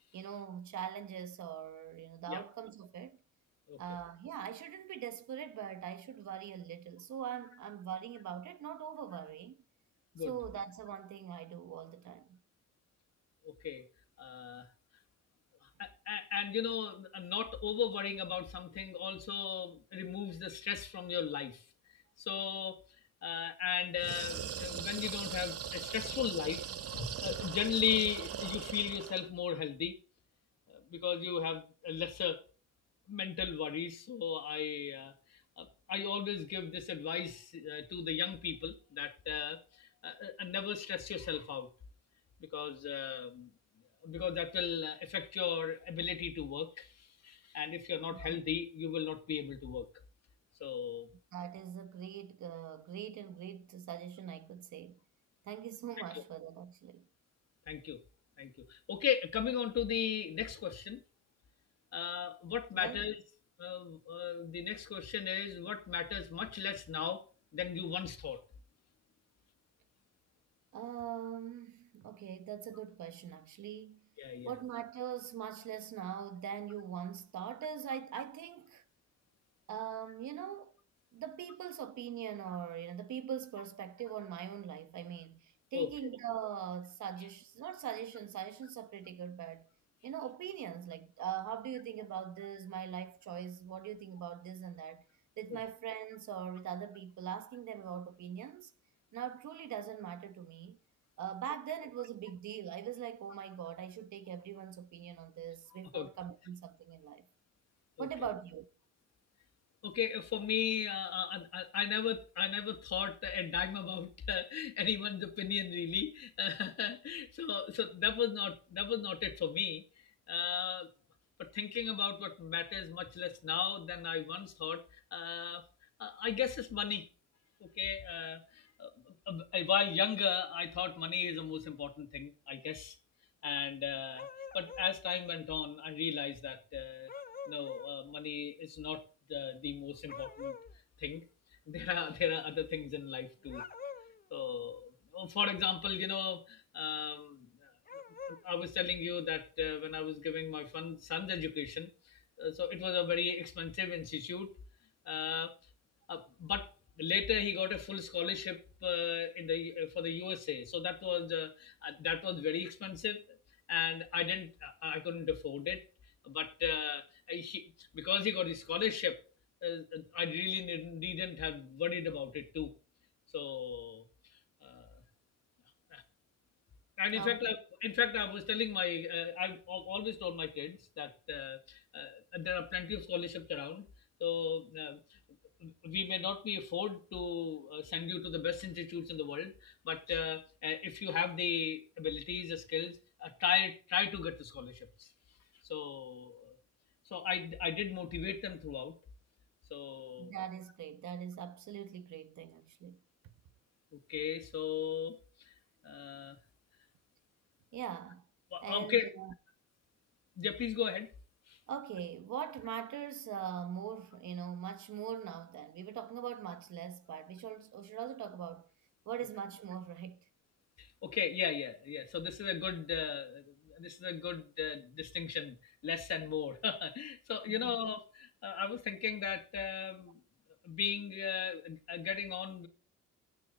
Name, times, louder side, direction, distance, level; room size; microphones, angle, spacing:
voice 1, 0.1-3.2 3.8-9.6 10.2-12.4 48.1-48.4 51.3-55.0 55.5-57.1 62.7-63.0 70.7-74.0 74.4-78.8 79.7-80.8 81.1-89.7 90.0-95.0 95.4-98.7 99.1-100.8 101.2-107.2 108.0-108.7 177.1-177.6 200.2-203.3 207.7-208.3 208.6-209.3 211.7-218.7 219.1-220.2 227.5-227.7, right 10 dB, 70° right, 1.3 m, -42 dB
voice 2, 13.4-13.8 14.2-14.7 15.6-21.6 22.2-22.8 23.2-30.0 30.7-32.4 33.1-35.1 35.6-41.7 42.4-43.5 44.0-46.9 47.2-49.9 50.6-51.1 56.1-56.2 57.7-58.0 58.4-61.0 61.9-63.2 63.6-67.2 67.5-68.4 74.2-74.5 85.7-85.9 95.5-95.6 105.9-106.1 108.0-108.1 109.8-119.8 120.3-120.9 121.4-124.8 125.1-125.6 126.0-127.1 127.6-133.0 133.4-137.1 137.5-139.0 139.3-140.6 141.0-141.2 141.7-143.6 144.3-147.7 148.3-154.5 155.1-155.5 156.1-156.7 157.0-163.4 163.7-165.8 166.2-169.2 169.6-172.7 173.3-174.0 174.6-174.9 175.9-176.0 177.0-183.9 184.2-185.0 185.6-195.1 195.7-196.6 197.1-198.9 199.7-200.3 204.1-205.5 205.8-206.4 208.5-209.1 210.4-211.1 211.5-211.6 220.8-230.2 230.6-232.7, left 8 dB, 55° left, 2.3 m, -36 dB
growl beast, 24.0-29.3, right 9 dB, 50° right, 0.9 m, -40 dB
sound 1, 134.2-135.0 137.1-137.9 140.1-140.7 143.4-144.2 147.9-148.4, left 7 dB, 30° left, 0.8 m, -45 dB
16.5 x 9.4 x 4.1 m
cardioid pair, 90°, 30 cm